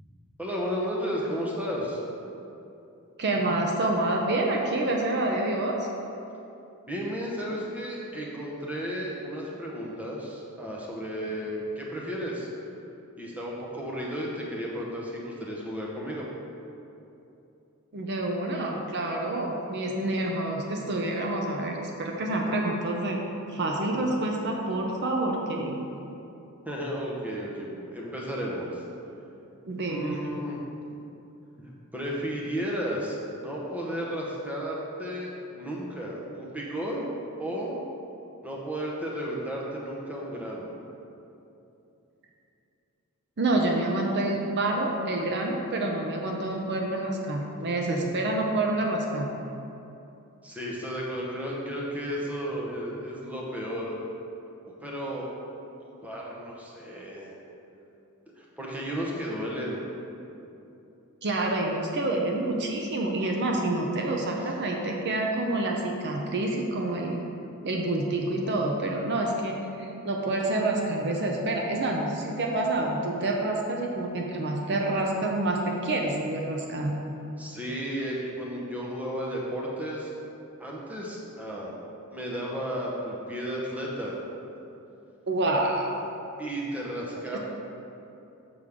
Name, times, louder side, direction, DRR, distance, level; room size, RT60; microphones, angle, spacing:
voice 1, 0.4-2.0 6.9-12.5 13.2-16.3 26.7-28.8 29.9-30.6 31.6-31.7 31.9-33.2 33.4-37.1 37.4-37.8 38.4-40.7 47.9-48.0 50.4-54.0 54.8-55.3 55.8-57.3 58.4-59.8 77.4-80.1 80.6-81.7 82.1-84.2 86.4-87.4, equal, 5° right, -4 dB, 0.9 m, -33 dB
voice 2, 3.2-5.8 17.9-23.2 23.5-25.8 29.7-30.2 43.4-49.3 61.2-67.2 67.6-77.0 85.3-86.0 87.3-87.4, right 2 dB, 50° right, 0 dB, 0.6 m, -28 dB
6.7 x 6.3 x 3.5 m, 2.8 s
head